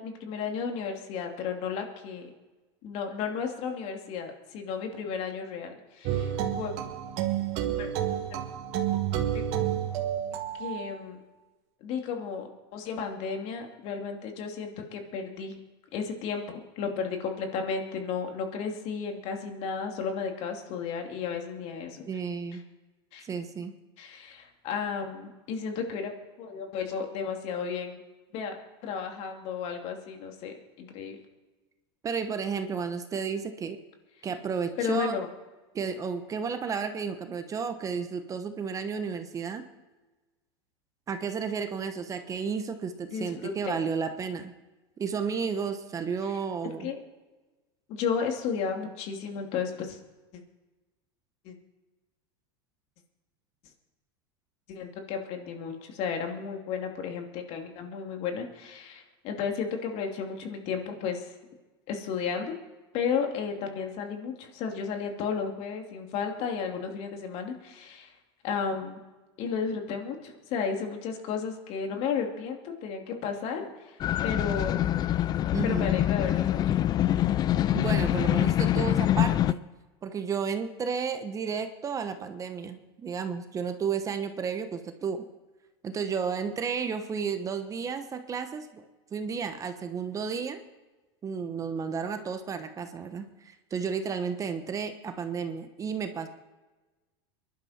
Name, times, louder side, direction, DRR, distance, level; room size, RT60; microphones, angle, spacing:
voice 1, 0.0-2.3 2.8-6.7 7.8-7.9 8.3-8.4 9.3-9.4 10.6-11.2 11.8-15.5 15.9-22.0 23.1-23.3 24.0-28.0 28.3-28.6 28.8-31.2 34.8-35.3 43.1-43.8 46.8-47.0 47.9-50.0 50.3-50.4 51.4-51.5 54.7-61.3 61.9-62.5 62.9-68.1 68.4-69.0 69.4-74.0 74.2-74.8 75.5-76.6, left 6 dB, 50° left, 3 dB, 2.8 m, -33 dB
sound 1, 6.1-10.9, right 10 dB, 50° right, 1.8 m, -30 dB
voice 2, 22.1-22.6 23.2-23.7 32.0-33.8 34.2-35.2 35.7-39.7 41.1-44.5 45.0-46.9 75.5-75.9 77.7-79.6 80.0-85.2 85.8-88.8 89.1-90.6 91.2-96.3, right 6 dB, 25° right, 8 dB, 1.1 m, -32 dB
sound 2, 74.0-79.5, left 12 dB, 30° left, 0.4 m, -25 dB
23.0 x 11.5 x 4.4 m, 1.2 s
supercardioid pair, 120°, 13 cm